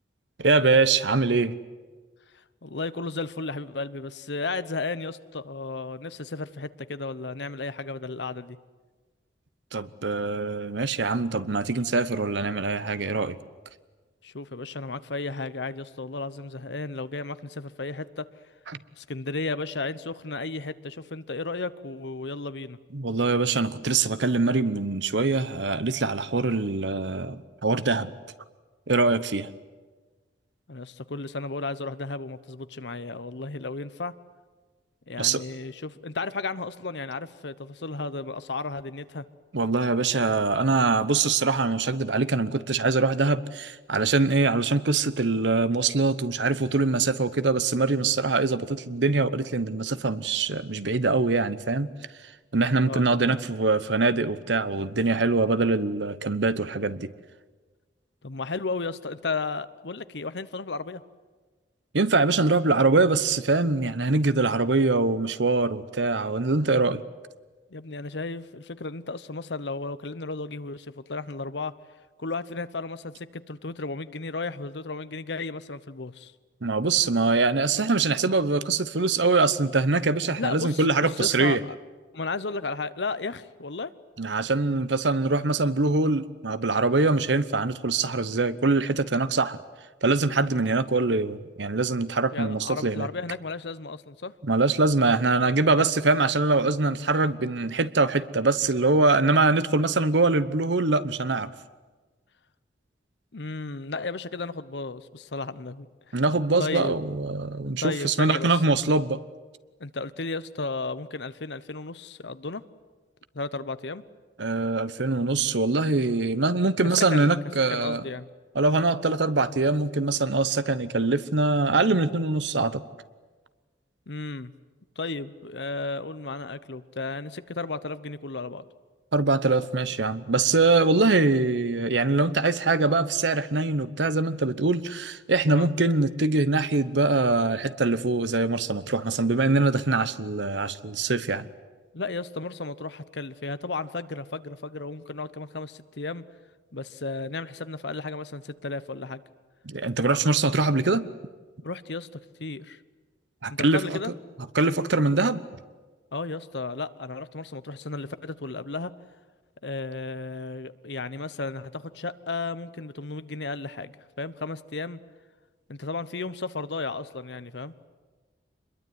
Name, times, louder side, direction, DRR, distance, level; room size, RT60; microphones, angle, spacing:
voice 1, 0.4-1.5 9.7-13.4 22.9-28.1 28.9-29.5 35.2-35.4 39.5-51.9 52.5-57.1 61.9-67.0 76.6-81.6 84.2-89.6 90.0-93.1 94.4-101.5 106.1-109.2 114.4-118.0 118.5-122.8 129.1-141.5 149.6-151.1 153.4-154.0 154.5-155.4, right 3 dB, 85° right, 15 dB, 1.0 m, -23 dB
voice 2, 2.6-8.6 14.2-18.2 19.0-22.8 30.7-34.1 35.1-39.2 52.8-53.0 58.2-61.0 67.7-71.7 72.2-76.3 77.7-77.8 80.4-81.7 82.1-83.9 92.3-94.3 103.3-106.2 106.6-107.0 107.7-108.8 109.8-112.6 113.3-114.0 117.1-117.3 117.7-118.3 124.1-124.5 125.0-128.6 135.5-135.7 141.9-146.2 146.7-149.2 151.6-152.8 153.5-154.1 156.1-158.9 159.6-165.0 165.7-167.9, left 3 dB, 80° left, 15 dB, 0.9 m, -34 dB
26.0 x 22.0 x 9.5 m, 1.3 s
head